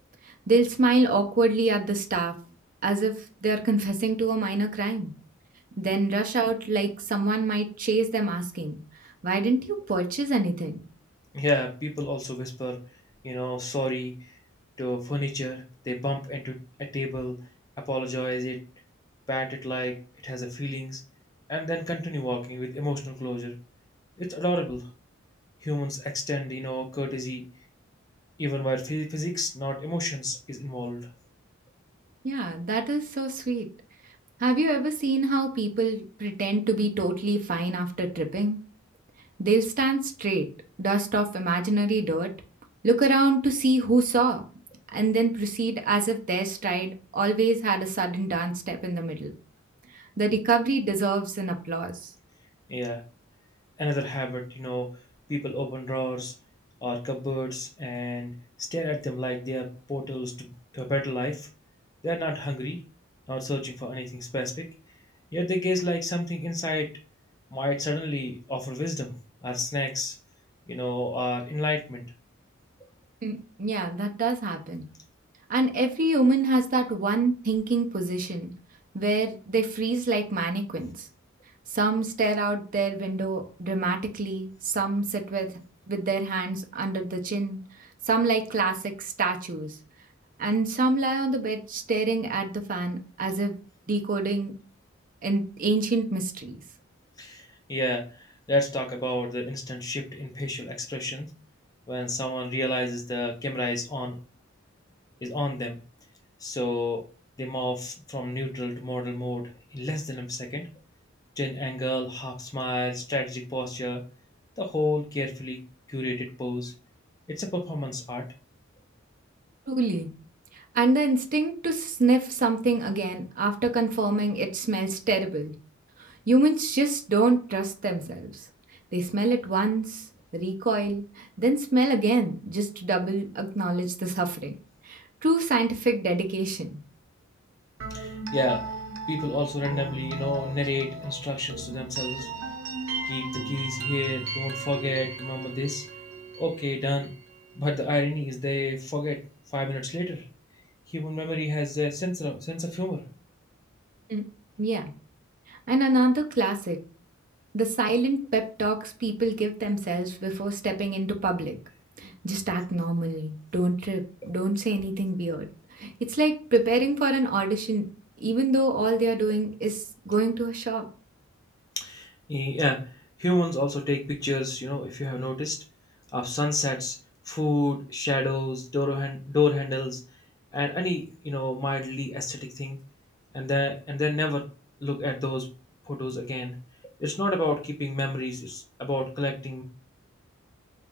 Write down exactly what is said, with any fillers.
They'll smile awkwardly at the staff, as if they're confessing to a minor crime, then rush out like someone might chase them asking, "Why didn't you purchase anything?" Yeah, people also whisper, you know, sorry to furniture. They bump into a table, apologize it, pat it like it has a feelings, and then continue walking with emotional closure. It's adorable. Humans extend, you know, courtesy even while phy- physics, not emotions, is involved. Yeah, that is so sweet. Have you ever seen how people pretend to be totally fine after tripping? They'll stand straight, dust off imaginary dirt, look around to see who saw, and then proceed as if their stride always had a sudden dance step in the middle. The recovery deserves an applause. Yeah. Another habit, you know, people open drawers or cupboards and stare at them like they are portals to, to a better life. They are not hungry, not searching for anything specific, yet they gaze like something inside might suddenly offer wisdom or snacks, you know, or enlightenment. Mm, yeah, that does happen. And every human has that one thinking position where they freeze like mannequins. Some stare out their window dramatically, some sit with, with their hands under the chin, some like classic statues, and some lie on the bed staring at the fan as if decoding in ancient mysteries. Yeah, let's talk about the instant shift in facial expression when someone realizes the camera is on is on them. So they move from neutral to model mode in less than a second. Chin angle, half smile, strategic posture, the whole carefully curated pose. It's a performance art. Truly. And the instinct to sniff something again after confirming it smells terrible. Humans just don't trust themselves. They smell it once, recoil, then smell again just to double acknowledge the suffering. True scientific dedication. Yeah, people also randomly, you know, narrate instructions to themselves. Keep the keys here, don't forget, remember this. Okay, done. But the irony is they forget five minutes later. Human memory has a sense of, sense of humor. Mm, yeah. And another classic, the silent pep talks people give themselves before stepping into public. Just act normally, don't trip, don't say anything weird. It's like preparing for an audition, even though all they are doing is going to a shop. Yeah, humans also take pictures, you know, if you have noticed, of sunsets, food, shadows, door, hand, door handles, and any, you know, mildly aesthetic thing, and then and then never look at those photos again. It's not about keeping memories; it's about collecting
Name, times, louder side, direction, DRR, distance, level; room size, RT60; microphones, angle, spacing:
voice 1, 0.5-2.3 2.8-3.1 3.4-5.1 5.8-8.8 9.2-10.8 32.2-33.7 34.4-38.6 39.4-40.5 40.8-42.3 42.8-44.4 44.9-49.3 50.2-52.0 73.2-74.9 75.5-78.5 78.9-80.9 81.7-85.5 85.9-87.6 88.1-89.7 90.4-93.5 93.9-94.5 95.2-96.6 119.7-120.1 120.7-125.5 126.0-128.4 128.9-130.0 130.3-134.5 134.9-136.7 154.1-154.2 154.6-154.9 155.5-156.8 157.5-161.6 162.0-165.5 165.8-167.9 168.2-170.9, right 3 dB, 45° right, 5 dB, 0.6 m, -26 dB
voice 2, 11.3-12.8 13.2-14.3 14.8-17.4 17.8-18.6 19.3-20.0 20.2-21.0 21.5-23.5 24.2-24.9 25.6-27.4 28.4-31.1 52.7-53.0 53.8-54.9 55.3-56.3 56.8-58.3 58.6-61.5 62.0-62.8 63.3-64.7 65.3-66.9 67.5-69.1 69.4-70.2 70.7-72.0 97.2-101.3 101.9-104.2 105.2-105.8 106.4-107.0 107.4-110.7 111.4-114.0 114.6-115.6 115.9-116.7 117.3-118.3 137.9-138.6 139.1-142.3 143.1-145.9 146.4-147.1 147.6-149.2 149.5-150.2 150.9-153.0 171.8-172.8 173.2-175.6 176.1-177.0 177.3-180.0 180.5-182.8 183.3-184.4 184.8-185.5 185.9-186.5 187.0-189.6, left 1 dB, 20° left, 4 dB, 0.5 m, -30 dB
sound 1, 137.8-147.6, right 3 dB, 80° right, 0.8 m, -36 dB
4.0 x 2.4 x 3.5 m, 0.37 s
head